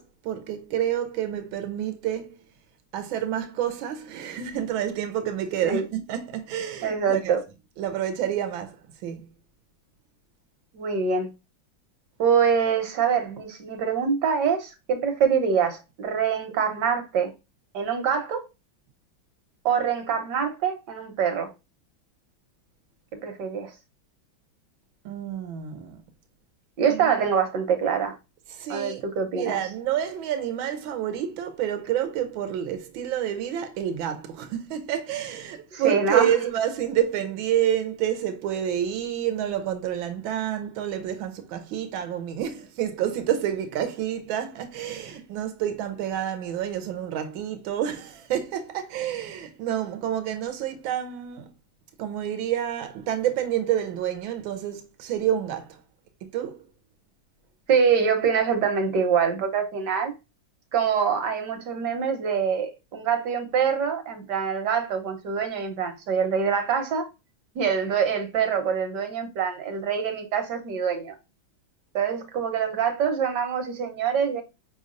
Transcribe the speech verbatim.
porque creo que me permite hacer más cosas dentro del tiempo que me queda. Sí, exacto. Lo aprovecharía más, sí. Muy bien. Pues, a ver, mi, mi pregunta es, ¿qué preferirías? ¿Reencarnarte en un gato o reencarnarte en un perro? ¿Qué prefieres? Mm. Yo esta la tengo bastante clara. Sí, a ver, ¿tú qué opinas? Mira, no es mi animal favorito, pero creo que por el estilo de vida, el gato. Porque sí, ¿no? Es más independiente, se puede ir, no lo controlan tanto, le dejan su cajita, hago mi, mis cositas en mi cajita, no estoy tan pegada a mi dueño, solo un ratito. No, como que no soy tan, como diría, tan dependiente del dueño, entonces sería un gato. ¿Y tú? Sí, yo opino exactamente igual, porque al final, como hay muchos memes de un gato y un perro, en plan el gato con su dueño y en plan soy el rey de la casa, y el, el perro con el dueño en plan el rey de mi casa es mi dueño. Entonces como que los gatos son amos y señores de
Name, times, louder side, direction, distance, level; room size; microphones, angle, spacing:
voice 1, 0.0-2.3 2.9-7.4 7.8-9.3 25.0-26.0 26.9-27.2 28.5-29.0 29.3-51.5 52.0-55.8 56.3-56.6, right 10 dB, 85° right, 1.5 m, -28 dB
voice 2, 6.8-7.4 10.7-11.3 12.2-17.3 17.7-18.5 19.6-21.5 23.2-23.7 26.8-28.2 28.7-29.6 35.7-36.3 57.7-60.1 60.7-67.1 67.5-71.1 71.9-74.4, right 6 dB, 65° right, 1.5 m, -25 dB
5.2 x 3.4 x 2.4 m
omnidirectional pair, 2.1 m